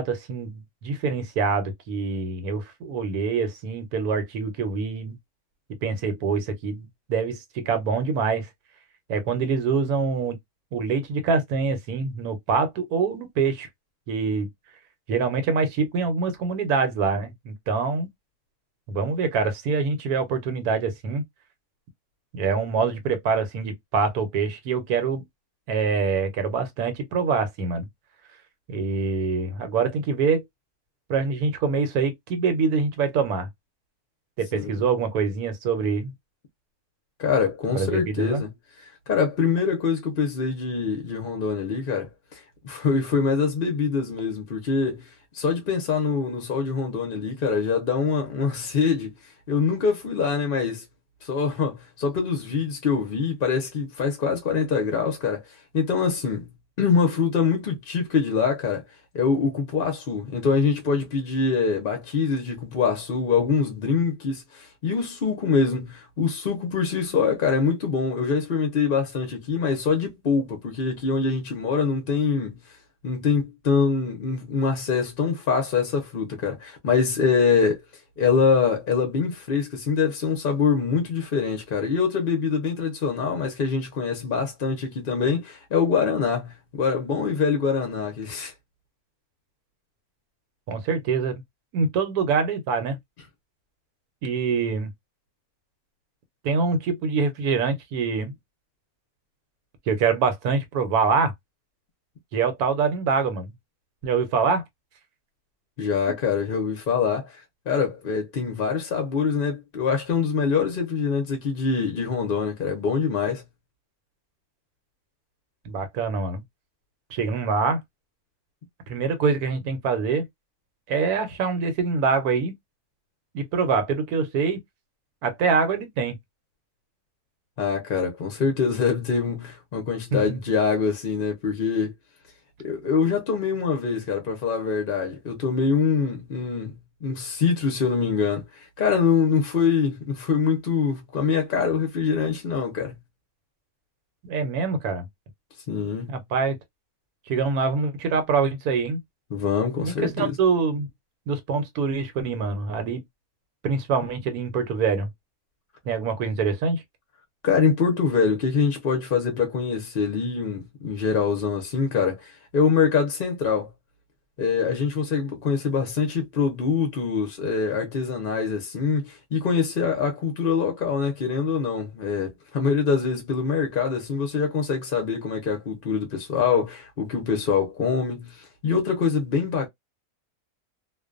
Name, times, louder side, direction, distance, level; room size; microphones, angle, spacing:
voice 1, 0.0-5.2 5.8-8.5 9.1-10.4 10.7-13.7 14.1-14.5 15.1-18.1 18.9-21.2 22.3-25.2 25.7-27.9 28.7-30.4 31.1-33.5 34.4-36.1 37.7-38.4 90.7-91.4 91.7-93.0 94.2-94.9 96.4-98.3 99.9-101.3 102.3-103.5 104.0-104.6 115.6-116.4 117.1-117.8 118.9-120.3 120.9-122.5 123.3-124.6 125.2-126.2 130.1-130.4 144.2-145.1 146.1-146.6 147.3-149.0 149.8-150.9 151.3-153.0 153.6-155.1 155.9-156.8, right 5 dB, 80° right, 1.2 m, -25 dB
voice 2, 37.2-38.5 39.1-45.0 45.3-49.1 49.5-50.8 51.2-55.4 55.7-56.5 56.8-58.8 59.1-72.6 73.0-77.8 78.2-88.5 105.8-107.4 107.7-113.4 127.6-131.9 132.6-142.9 145.7-146.2 149.3-150.4 157.4-163.7 164.4-179.7, left 5 dB, 50° left, 0.6 m, -24 dB
2.5 x 2.2 x 2.4 m
omnidirectional pair, 1.6 m